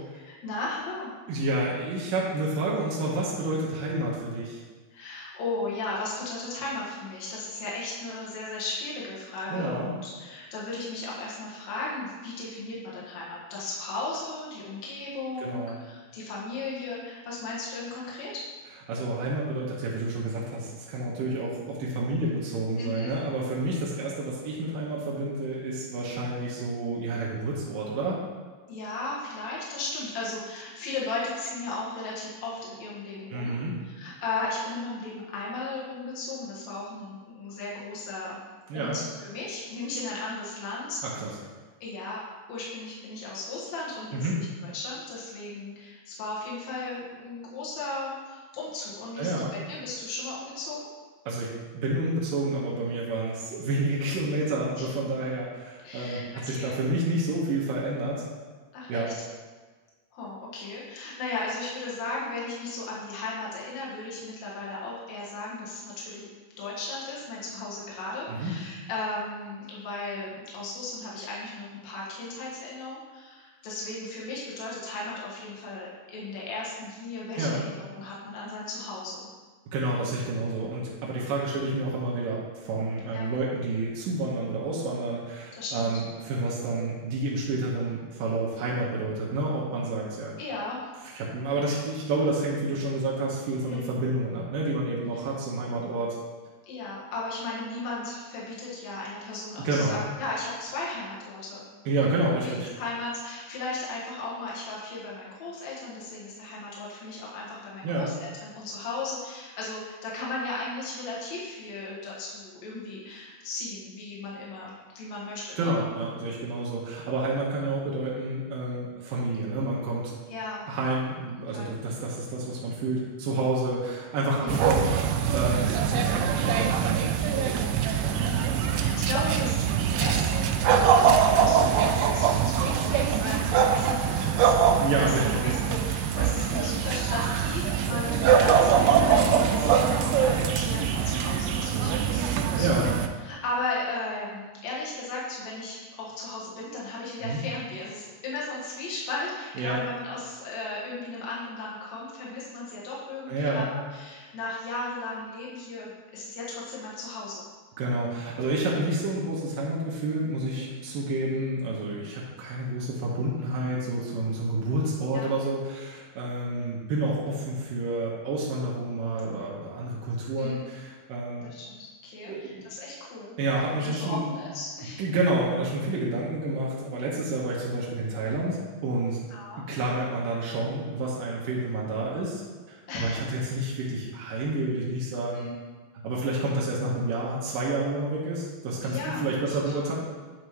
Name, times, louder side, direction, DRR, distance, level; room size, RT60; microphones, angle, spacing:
voice 1, 0.2-1.1 4.9-18.5 22.8-23.1 28.7-33.6 33.8-38.4 38.7-41.0 41.8-42.2 42.5-49.4 49.7-50.9 54.8-54.9 55.8-56.7 58.7-59.1 60.1-66.3 66.6-79.3 83.1-83.3 85.5-86.0 90.4-90.9 93.6-93.9 96.7-101.7 102.4-102.5 102.8-115.7 120.3-120.6 121.5-121.7 124.4-124.6 127.4-127.6 128.1-128.4 128.7-129.7 130.0-134.5 135.0-142.7 143.2-157.5 160.5-160.7 165.1-165.3 170.4-170.6 171.4-173.3 173.8-175.0 179.3-179.6 182.9-183.2 185.3-185.5 188.8-189.7, left 3 dB, 55° left, -5 dB, 2.4 m, -36 dB
voice 2, 1.3-4.6 9.5-9.9 15.4-15.7 18.9-28.2 33.3-33.8 38.7-39.0 41.0-41.3 44.1-44.4 49.2-49.5 51.3-58.2 58.9-59.1 68.3-68.6 77.4-77.7 79.7-90.4 91.1-96.2 99.6-100.0 101.9-102.7 107.8-108.1 115.6-120.1 120.7-127.6 128.0-128.2 134.8-135.5 142.6-142.9 147.2-147.4 149.6-149.8 153.3-153.7 157.8-171.5 172.3-172.6 173.4-174.3 175.0-179.2 179.7-182.4 182.7-185.5 186.0-189.9, right 2 dB, 70° right, -4 dB, 2.4 m, -29 dB
sound 1, 124.5-143.1, right 8 dB, 90° right, 2.5 m, -23 dB
9.1 x 3.3 x 4.7 m, 1.4 s
omnidirectional pair, 4.5 m